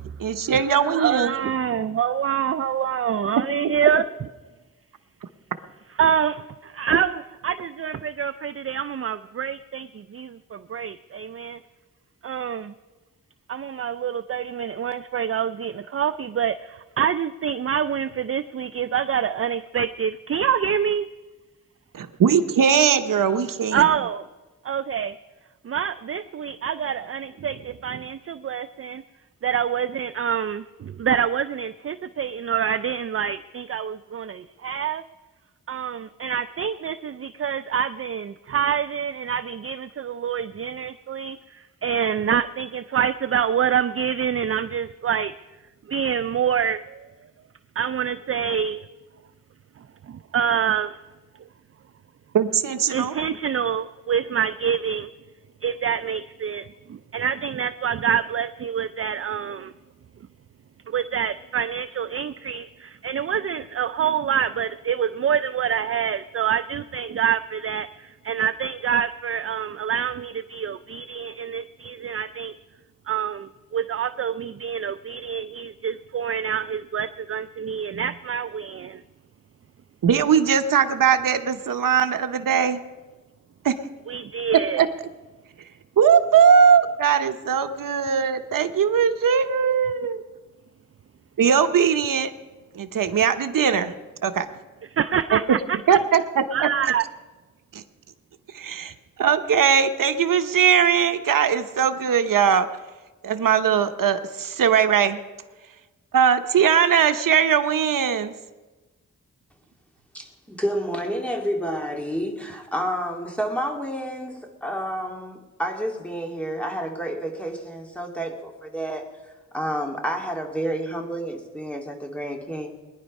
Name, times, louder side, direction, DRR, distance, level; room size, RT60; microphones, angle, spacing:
voice 1, 0.2-1.3 21.9-23.9 52.3-53.1 80.0-82.8 83.6-83.7 84.8-84.9 86.0-90.2 91.4-92.3 92.7-93.9 94.2-94.5 95.3-95.6 95.9-96.7 97.7-97.8 98.5-98.9 99.2-102.7 103.2-105.2 106.1-108.3, right 7 dB, 85° right, 9 dB, 0.8 m, -20 dB
voice 2, 0.9-4.0 6.0-11.6 12.2-12.7 13.5-21.1 23.7-24.3 24.6-25.1 25.6-29.0 29.4-35.0 35.7-45.3 45.9-47.1 47.8-48.9 50.1-50.9 52.9-55.1 55.6-59.7 60.9-72.5 73.1-79.0 84.1-84.9 94.9-96.0 96.5-97.0, right 8 dB, 45° right, 12 dB, 0.4 m, -26 dB
voice 3, 110.1-119.0 119.5-122.7, equal, 5° left, 1 dB, 2.3 m, -29 dB
21.0 x 10.5 x 5.3 m, 1.2 s
wide cardioid pair, 90°, 32 cm